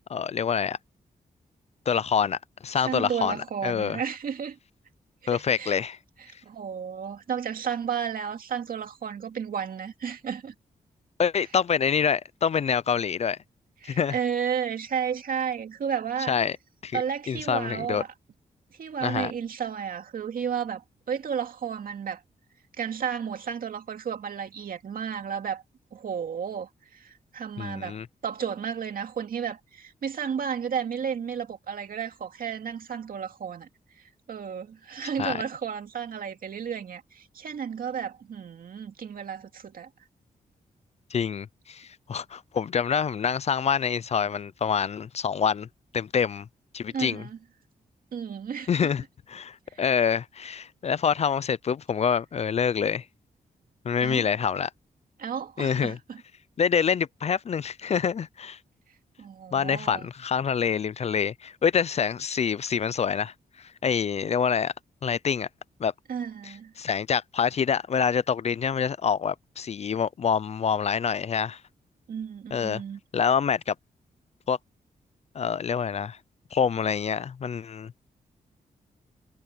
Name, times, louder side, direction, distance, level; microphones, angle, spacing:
voice 1, 0.1-0.8 1.9-3.4 3.6-4.0 5.3-6.0 11.2-13.4 13.8-14.2 16.3-16.6 16.8-17.0 17.3-18.0 19.0-19.3 27.6-28.1 35.2-35.4 41.1-45.7 45.9-46.5 46.7-47.2 48.7-53.1 53.8-54.7 55.6-56.0 56.6-58.6 59.5-64.7 65.0-65.5 65.8-65.9 66.4-71.6 72.5-72.8 73.1-73.7 74.5-74.6 75.3-76.2 76.5-77.9, left 7 dB, 45° left, 0.4 m, -26 dB
voice 2, 2.7-4.6 5.2-5.8 6.5-10.5 13.8-16.4 16.9-18.1 18.8-22.2 22.8-25.6 25.9-28.0 28.2-33.7 34.0-39.9 46.9-47.4 48.1-48.9 49.7-49.8 54.0-54.3 55.2-56.2 59.2-60.1 66.1-66.7 72.1-73.0, right 7 dB, 70° right, 2.4 m, -33 dB
wide cardioid pair, 105°, 15 cm